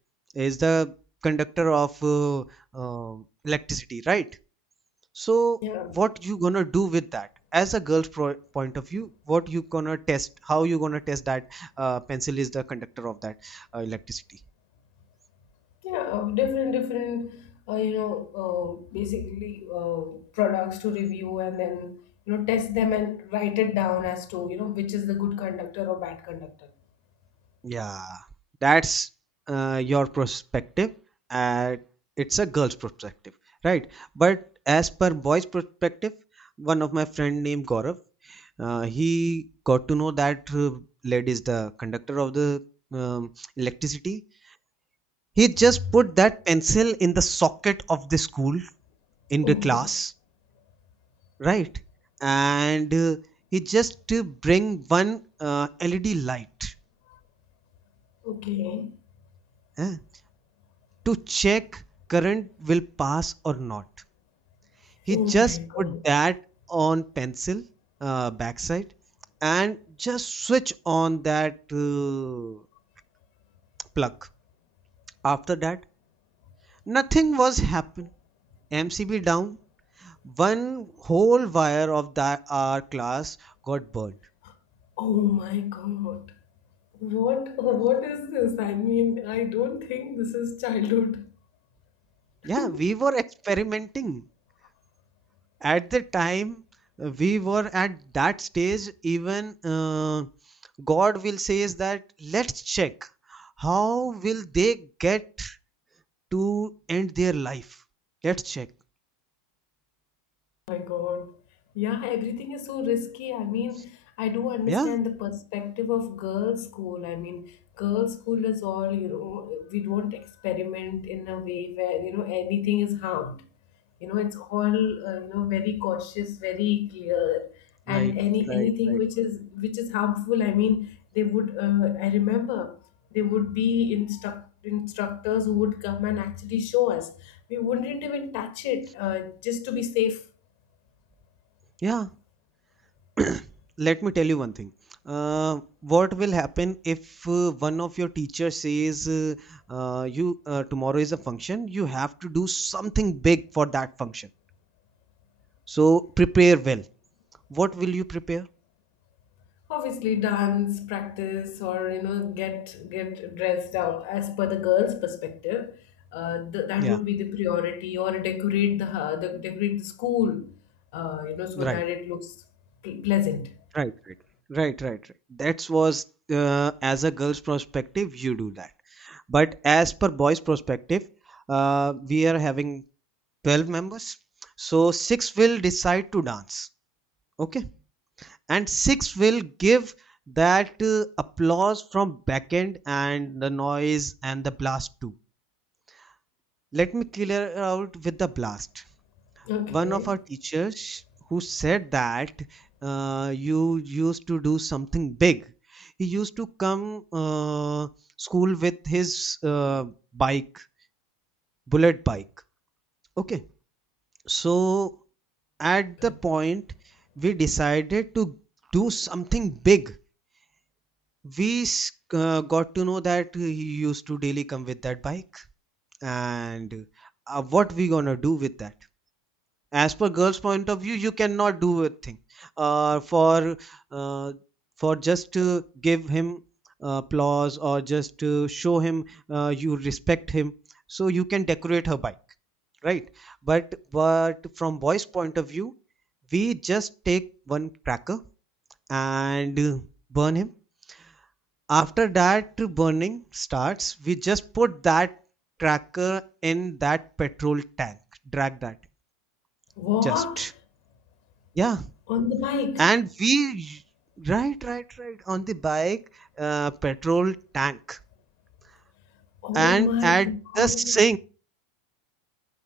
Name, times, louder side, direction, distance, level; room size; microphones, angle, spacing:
voice 1, 0.4-0.9 1.2-2.4 2.7-4.2 5.2-5.6 5.9-14.2 27.6-28.3 28.6-29.1 29.5-30.9 31.3-31.8 32.2-33.1 33.6-34.4 34.7-36.1 36.6-38.0 38.3-42.6 42.9-44.2 45.4-48.7 49.3-50.1 51.4-51.7 52.2-53.2 53.5-56.7 59.8-60.0 61.1-61.8 62.1-63.8 65.1-66.4 66.7-67.6 68.0-68.8 69.4-72.6 74.0-74.1 75.2-75.8 76.9-78.1 78.7-79.6 80.0-83.4 83.7-84.1 92.4-94.2 95.6-96.6 97.0-100.3 100.8-102.9 103.3-105.6 106.3-107.7 108.2-108.7 114.7-115.0 127.9-128.1 128.5-129.0 141.8-142.1 143.2-143.4 143.8-144.7 145.1-154.3 155.7-156.8 157.5-158.5 166.8-167.0 171.6-171.8 173.7-174.1 174.5-175.0 175.3-176.0 176.3-178.7 179.0-181.0 181.3-182.8 183.4-184.2 184.6-186.7 187.4-187.6 188.2-189.9 190.3-191.1 191.4-195.1 196.7-198.8 199.7-200.2 200.4-201.0 201.3-202.3 202.8-205.4 205.7-207.9 208.2-210.6 211.7-212.2 213.3-213.4 214.3-214.9 215.6-216.6 217.2-218.3 218.7-219.9 221.2-225.4 226.0-226.8 227.3-228.7 229.7-234.4 234.8-236.4 236.8-240.5 240.9-242.1 242.8-243.6 243.9-245.7 246.3-248.2 248.9-249.8 250.1-250.5 251.7-255.1 255.6-258.0 258.3-258.7 260.0-260.5 261.6-261.9 262.8-263.8 264.2-266.0 266.4-268.0 269.5-270.3 270.6-271.2, right 4 dB, 20° right, 0.4 m, -25 dB
voice 2, 5.6-5.9 15.8-22.0 22.3-26.7 49.4-49.9 58.2-59.0 65.1-66.0 84.4-84.5 85.0-86.3 87.0-91.3 92.6-92.9 110.7-111.3 111.7-123.4 124.0-127.5 127.9-132.7 133.1-140.2 159.7-165.8 166.1-170.5 170.9-172.3 172.8-173.5 199.4-200.1 216.0-216.1 259.8-260.5 262.1-262.9 269.4-270.9, left 10 dB, 65° left, 1.4 m, -27 dB
9.4 x 5.3 x 5.0 m
hypercardioid pair, 110°, 0 cm